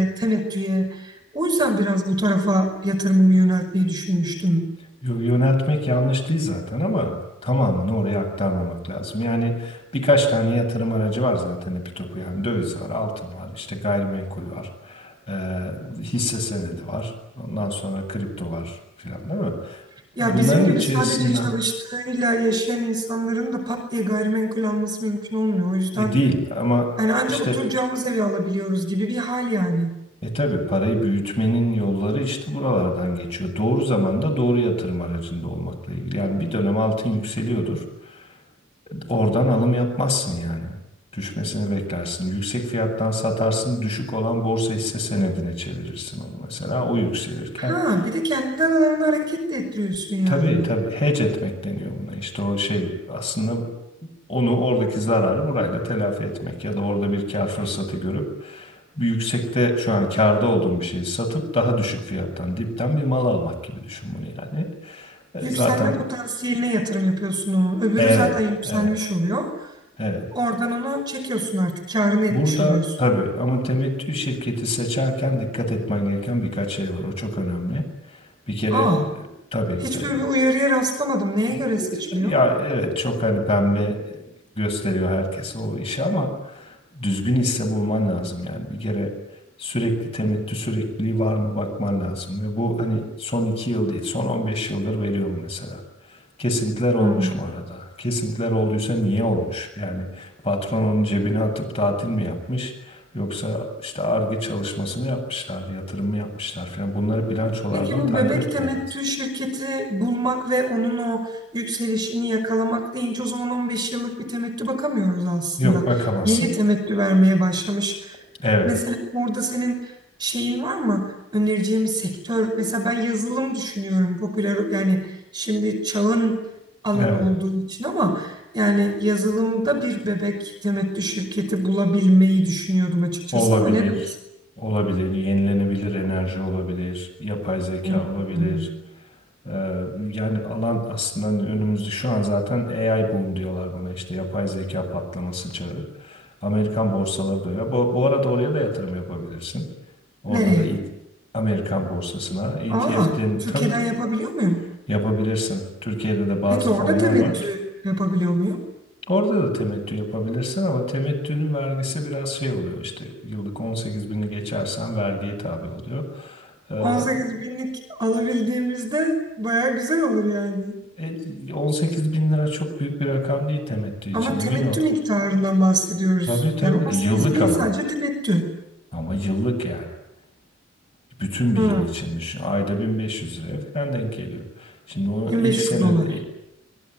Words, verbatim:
temettüye. O yüzden biraz bu tarafa yatırımımı yöneltmeyi düşünmüştüm. Yöneltmek yanlış değil zaten ama tamamını oraya aktarmamak lazım. Yani birkaç tane yatırım aracı var zaten Epitop'u. Yani döviz var, altın var, işte gayrimenkul var, e, hisse senedi var, ondan sonra kripto var filan, değil mi? Ya bizim gibi sadece çalıştığıyla yaşayan insanların da pat diye gayrimenkul alması mümkün olmuyor. O yüzden e değil ama yani ancak işte, oturacağımız evi alabiliyoruz gibi bir hal yani. E tabi parayı büyütmenin yolları işte buralardan geçiyor. Doğru zamanda doğru yatırım aracında olmakla ilgili. Yani bir dönem altın yükseliyordur. Oradan alım yapmazsın yani. Düşmesini beklersin. Yüksek fiyattan satarsın. Düşük olan borsa hisse senedine çevirirsin onu mesela. O yükselirken. Ha, bir de kendi aralarında hareket ettiriyorsun yani. Tabii tabii. Hedge etmek deniyor buna. İşte o şey aslında onu oradaki zararı burayla telafi etmek ya da orada bir kar fırsatı görüp bir yüksekte şu an kârda olduğum bir şeyi satıp daha düşük fiyattan, dipten bir mal almak gibi düşün bunu yani. Yükselme potansiyeline yatırım yapıyorsun onu. Öbürü evet, zaten yükselmiş evet. oluyor. Evet. Oradan onu çekiyorsun artık. Kârını etmiş oluyorsun. Tabii ama temettü şirketi seçerken dikkat etmen gereken birkaç şey var. O çok önemli. Bir kere Aa, tabii. Hiç tabii. böyle bir uyarıya rastlamadım. Neye göre seçiliyor? Ya evet çok hani pembe gösteriyor herkese o işi ama düzgün hisse bulman lazım yani. Bir kere sürekli temettü sürekliliği var mı bakman lazım. Ve bu hani son iki yıl değil, son on beş yıldır veriyorum mesela. Kesintiler olmuş mu arada? Kesintiler olduysa niye olmuş? Yani patron onun cebine atıp tatil mi yapmış? Yoksa işte Ar-Ge çalışmasını yapmışlar, yatırım mı yapmışlar falan. Bunları bilançolardan takip etmek. Peki bu bebek temettü şirketi bulmak ve onun o yükselişini yakalamak deyince o zaman on beş yıllık bir temettü bakamıyoruz aslında. Yok bakamazsın. Yeni temettü vermeye başlamış. Evet. Mesela orada senin şeyin var mı? Önereceğim sektör. Mesela ben yazılım düşünüyorum. Popüler yani şimdi çağın alanı evet. olduğu için ama yani yazılımda bir bebek temettü şirketi bulabilmeyi düşünüyordum açıkçası. Olabilir. Olabilir. Yenilenebilir enerji olabilir. Yapay zeka Hı. olabilir. Ee, yani alan aslında önümüzde şu an zaten A I boom diyorlar buna işte yapay zeka patlaması çağı. Amerikan borsaları da bu, bu arada oraya da yatırım yapabilirsin. Orada da Amerikan borsasına. E Aa, Türkiye'den yapabiliyor muyum? Yapabilirsin. Türkiye'de de bazı Peki orada temettü yapabiliyor muyum? Orada da temettü yapabilirsin ama temettünün vergisi biraz şey oluyor işte yıllık on sekiz bini geçersen vergiye tabi oluyor. on sekiz binlik alabildiğimizde bayağı güzel olur yani. on sekiz bin lira çok büyük bir rakam değil temettü için. Ama temettü miktarından bahsediyoruz. Tabii tabii yani yıllık ama. Sadece temettü. Ama yıllık yani. Bütün bir yıl için düşün. Ayda bin beş yüz liraya falan denk geliyor. Şimdi o bin beş yüz dolar.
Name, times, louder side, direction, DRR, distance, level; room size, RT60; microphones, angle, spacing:
voice 1, 0.0-4.7 20.2-26.1 27.0-29.9 47.6-50.7 65.4-69.5 70.3-72.8 78.7-79.0 79.8-82.4 97.0-97.4 107.7-115.8 116.2-118.1 118.6-119.8 120.2-126.4 126.8-134.0 137.8-138.7 150.3-150.7 152.7-153.2 153.4-154.6 156.5-157.6 157.8-158.6 166.8-167.7 168.0-170.7 174.1-176.3 176.6-178.5 181.5-181.8 185.3-186.1, equal, 25° right, 3 dB, 5.4 m, -23 dB
voice 2, 5.0-19.8 20.2-21.5 26.0-26.9 27.3-27.6 30.2-38.3 38.9-40.8 41.1-47.7 50.3-53.7 54.3-66.0 68.0-68.3 68.6-68.9 70.0-70.3 72.3-77.9 78.5-78.9 79.5-80.0 81.5-84.2 84.6-89.1 89.6-95.8 96.4-108.7 115.6-116.5 118.4-118.7 126.9-127.2 133.3-134.0 134.6-138.7 139.4-149.7 150.2-150.8 151.3-154.0 154.9-157.3 159.1-167.2 171.0-174.8 176.3-177.6 178.9-179.9 181.2-186.2, equal, 30° left, 2 dB, 7.6 m, -24 dB
26.0 x 23.5 x 9.5 m, 0.86 s
head